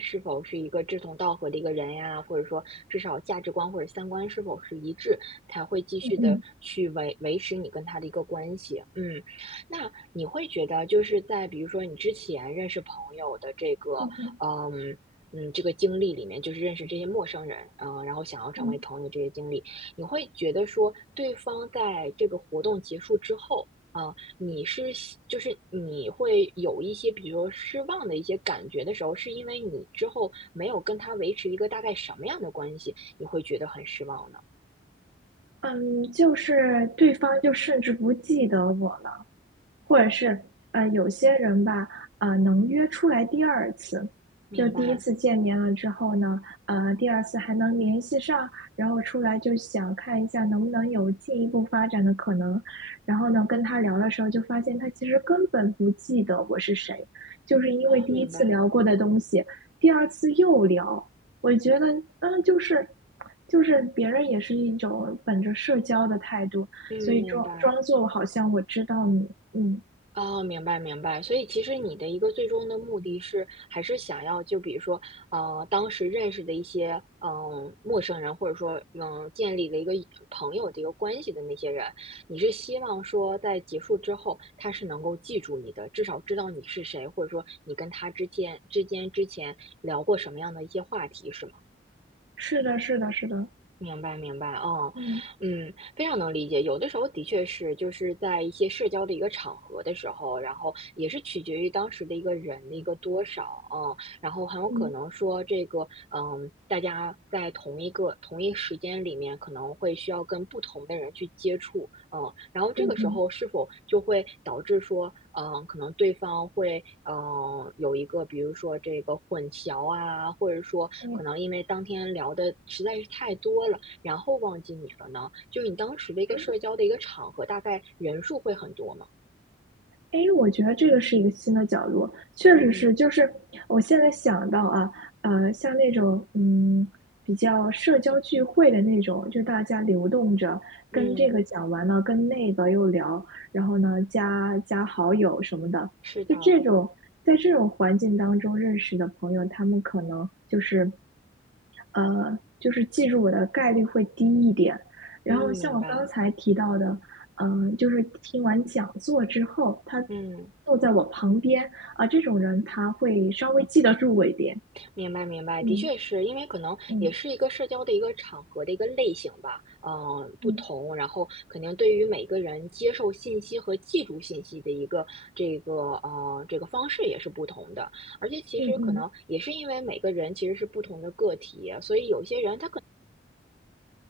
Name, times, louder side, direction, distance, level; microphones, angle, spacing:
voice 1, 0.0-15.0 15.3-23.6 23.9-34.4 44.5-45.0 57.9-58.6 66.9-67.7 70.1-80.1 80.3-91.5 93.8-129.1 132.5-132.9 140.9-141.4 146.0-146.5 155.3-156.1 160.1-160.5 164.8-182.8, right 1 dB, 35° right, 4.9 m, -30 dB
voice 2, 6.0-6.4 14.0-14.3 18.6-18.8 35.6-39.2 39.9-40.5 40.7-44.1 44.6-61.0 61.4-62.9 63.2-69.3 69.5-69.8 92.4-93.5 95.0-95.2 104.7-104.9 112.8-113.2 121.0-121.2 126.3-126.4 130.1-136.9 137.3-145.9 146.3-146.9 147.3-150.9 151.9-160.1 160.7-164.6 165.6-165.9 166.9-167.1 170.4-170.6 178.6-179.0, right 2 dB, 85° right, 1.4 m, -24 dB
head